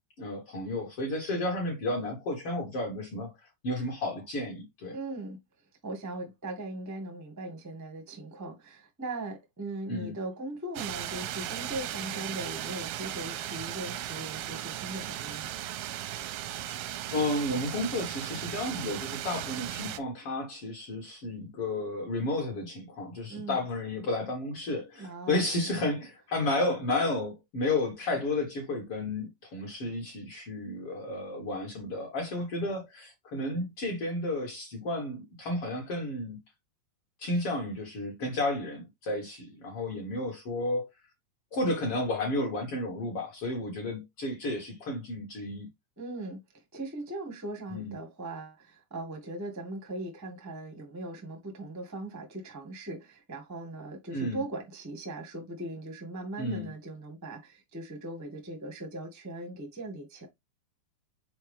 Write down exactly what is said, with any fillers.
呃，朋友，所以在社交上面比较难破圈，我不知道有没有什么你有什么好的建议？对。嗯，我想我大概应该能明白你现在的情况。那，嗯，你嗯。的工作呢，就是工作相关的，有没有说是去认识就是新的朋友？嗯，我们工作其实是这样子的，就是大部分的情况，它其实是一个 remote 的情况，就是大部嗯。分人也不来办公室，所以哦。其实很还蛮有蛮有没有太多的机会跟同事一起去，呃，玩什么的。而且我觉得可能这边的习惯，他们好像更倾向于就是跟家里人在一起，然后也没有说或者可能我还没有完全融入吧，所以我觉得这这也是困境之一。嗯，其实这样说上的嗯。话，呃，我觉得咱们可以看看有没有什么不同的方法去尝试，然后呢，就是多嗯。管齐下，说不定就是慢慢地呢，嗯。就能把就是周围的这个社交圈给建立起来。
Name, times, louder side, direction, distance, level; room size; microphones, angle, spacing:
voice 1, 0.2-3.3 3.6-5.0 9.9-10.1 16.7-36.4 37.2-40.9 41.5-45.7 47.7-48.0 54.1-54.4 56.4-56.7, left 2 dB, 50° left, 1.9 m, -32 dB
voice 2, 4.9-5.4 5.8-15.5 23.3-23.6 25.0-25.8 46.0-46.4 46.7-60.3, right 2 dB, 20° right, 0.4 m, -39 dB
sound 1, 10.8-20.0, right 13 dB, 85° right, 2.6 m, -37 dB
6.4 x 4.8 x 3.4 m
omnidirectional pair, 4.2 m